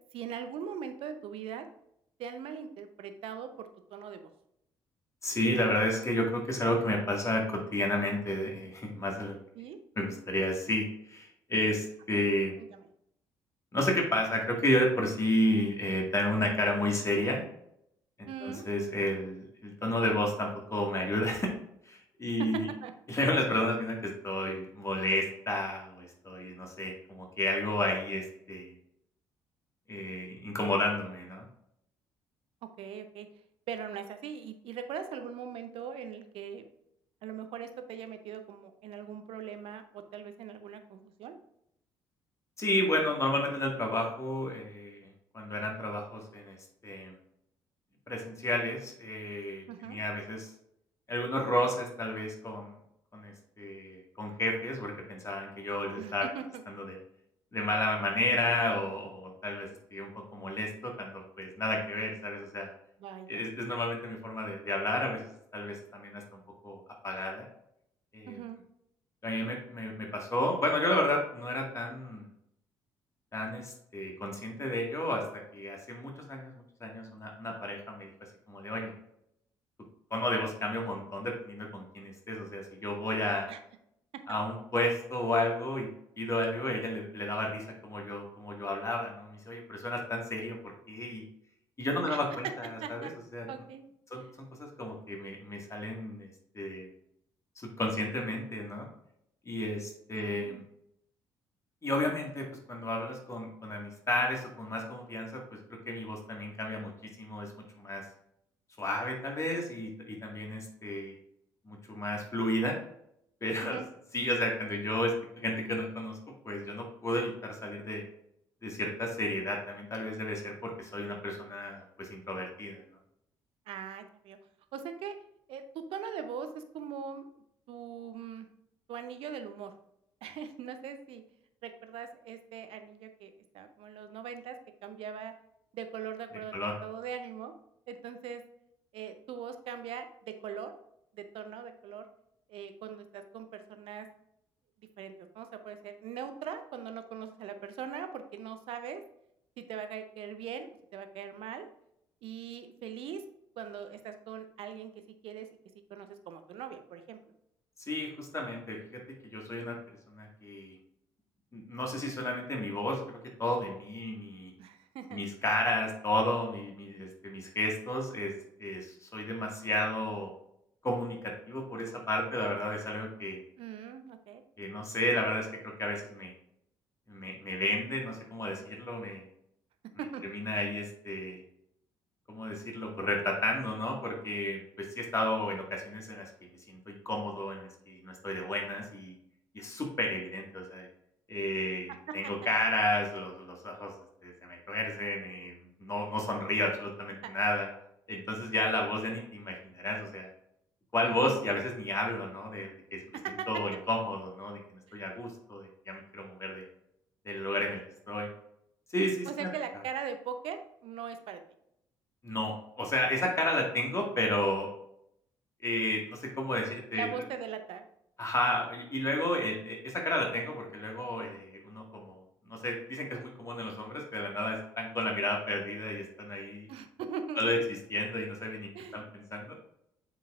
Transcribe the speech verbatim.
si en algún momento de tu vida te han malinterpretado por tu tono de voz. Sí, la verdad es que yo creo que es algo que me pasa cotidianamente, de más de lo que ¿Sí? me gustaría, sí. Este, Platícame. no sé qué pasa, creo que yo de por sí, eh, tengo una cara muy seria, Mm. entonces el el tono de voz tampoco me ayuda. Y y luego las personas piensan que estoy molesta o estoy, no sé, como que algo ahí, este, eh, incomodándome, ¿no? Okey, okey, pero no es así, ¿y y recuerdas algún momento en el que a lo mejor esto te haya metido como en algún problema o tal vez en alguna confusión? Sí, bueno, normalmente en el trabajo, eh, cuando eran trabajos en, este, presenciales, eh, Ujú. tenía a veces algunos roces, tal vez con con, este, con jefes, porque pensaban que yo les estaba contestando de de mala manera o o tal vez estoy un poco molesto, cuando, pues, nada que ver, ¿sabes? O sea, Vaya. es es normalmente mi forma de de hablar, a veces tal vez también hasta un poco apagada. Em, Ujú. a mí me me me pasó, bueno, yo la verdad no era tan tan, este, consciente de ello hasta que hace muchos años, muchos años, una una pareja me dijo así como de: "Oye, tu tono de voz cambia un montón dependiendo con quién estés, o sea, si yo voy a a un puesto o algo y pido algo", a ella le le daba risa como yo como yo hablaba, ¿no? Me dice: "Oye, pero suenas tan serio, ¿por qué?". Y y yo no me daba cuenta, ¿sabes? O sea, no Okey. son son cosas como que me me salen, este, subconscientemente, ¿no? Y, este Okey. y obviamente, pues, cuando hablas con con amistades o con más confianza, pues, creo que mi voz también cambia muchísimo, es mucho más suave, tal vez, y y también, este, mucho más fluida. Pero Sí. sí, o sea, cuando yo estoy con gente que no conozco, pues, yo no puedo evitar salir de de cierta seriedad. También tal vez debe ser porque soy una persona, pues, introvertida, ¿no? Ah, ya veo. O sea que, eh, tu tono de voz es como tu, mm, tu anillo del humor. No sé si recuerdas este anillo que estaba como en los noventas, que cambiaba de color de De acuerdo a tu color. estado de ánimo. Entonces, eh, tu voz cambia de color, de tono, de color, eh, cuando estás con personas diferentes, ¿no? O sea, puede ser neutra cuando no conoces a la persona, porque no sabes si te va a caer bien, si te va a caer mal, y feliz cuando estás con alguien que sí quieres y que sí conoces, como tu novia, por ejemplo. Sí, justamente. Fíjate que yo soy una persona que, n no sé si solamente mi voz, creo que todo de mí, mi mis caras, todo, mi mi, este, mis gestos, este, soy demasiado comunicativo por esa parte, la verdad es algo que Mm, okey. que no sé, la verdad es que creo que a veces me me me vende, no sé cómo decirlo, me me termina ahí, este, ¿cómo decirlo? Pues retratando, ¿no? Porque, pues, sí he estado en ocasiones en las que me siento incómodo, en las que no estoy de buenas y y es superevidente, o sea, eh, tengo caras, los los ojos, este, se me tuercen, eh, no no sonrío absolutamente nada. Entonces, ya la voz ya ni te imaginarás, o sea, ¿cuál voz? Y a veces ni hablo, ¿no? De de que me siento incómodo, ¿no? De que no estoy a gusto, de que ya me quiero mover de del lugar en el que estoy. Sí, sí, O sí me sea ha que la pasado. cara de póquer no es para ti. No, o sea, esa cara la tengo, pero, eh, no sé cómo La voz decirte te delata. ajá, y y luego, eh, e esa cara la tengo porque luego, eh, uno como, no sé, dicen que es muy común en los hombres que de la nada están con la mirada perdida y están ahí solo existiendo y no saben ni qué están pensando.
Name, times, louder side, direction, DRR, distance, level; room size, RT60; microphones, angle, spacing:
voice 1, 0.1-1.7 2.2-4.3 9.6-9.8 12.6-12.7 18.3-18.7 19.0-19.1 22.2-22.9 32.6-33.3 33.7-36.7 37.2-41.4 49.7-50.0 56.0-56.6 63.0-63.5 68.3-68.6 83.5-83.6 92.1-93.1 93.5-93.8 94.1-94.3 100.1-100.6 113.6-113.9 123.7-124.4 124.7-125.2 125.5-127.2 127.7-128.5 128.9-129.7 130.2-131.2 131.6-135.3 135.7-136.6 136.8-137.5 137.9-138.4 138.9-140.7 141.1-142.1 142.5-144.1 145.0-149.0 149.6-151.7 152.2-153.3 153.6-154.9 155.2-155.5 155.9-157.2 164.6-165.2 173.6-174.4 180.0-180.3 191.9-192.3 197.2-197.3 201.0-201.4 203.1-203.8 204.9-205.0 209.2-211.4 216.9-217.9 226.7-227.7 228.7-229.1, right 8 dB, 60° right, 9 dB, 0.7 m, -41 dB
voice 2, 5.2-9.4 10.0-12.5 13.7-17.4 18.2-21.5 21.9-22.7 23.1-28.7 29.9-31.4 42.6-45.0 45.3-46.6 46.8-47.1 48.1-50.5 51.1-52.7 53.1-56.3 56.7-57.0 57.5-62.7 63.3-67.4 68.1-68.4 69.2-72.3 73.3-76.5 76.8-78.1 78.5-78.9 80.1-83.5 84.3-85.9 86.2-91.2 91.8-93.5 94.1-94.2 94.6-96.3 96.6-96.9 97.6-98.9 99.5-100.6 101.8-105.6 105.9-106.9 107.2-107.5 107.8-108.0 108.8-111.1 111.7-112.8 113.4-113.8 114.1-116.2 116.5-118.0 118.6-122.8 136.5-136.8 157.9-158.8 159.3-159.8 160.1-160.8 161.5-164.5 165.1-168.3 168.6-170.3 170.8-173.4 174.6-176.3 177.1-179.3 180.2-181.4 182.3-186.3 186.7-189.2 189.5-190.9 191.3-193.9 194.2-197.7 198.1-200.3 200.9-203.0 203.5-206.7 207.3-207.8 208.1-208.3 208.9-209.5 212.2-214.7 215.6-217.1 218.2-222.2 222.5-226.7 227.4-227.6 227.9-229.5, left 1 dB, 25° left, 1 dB, 1.9 m, -32 dB
7.7 x 5.0 x 2.5 m, 0.74 s
figure-of-eight pair, 45°, 11 cm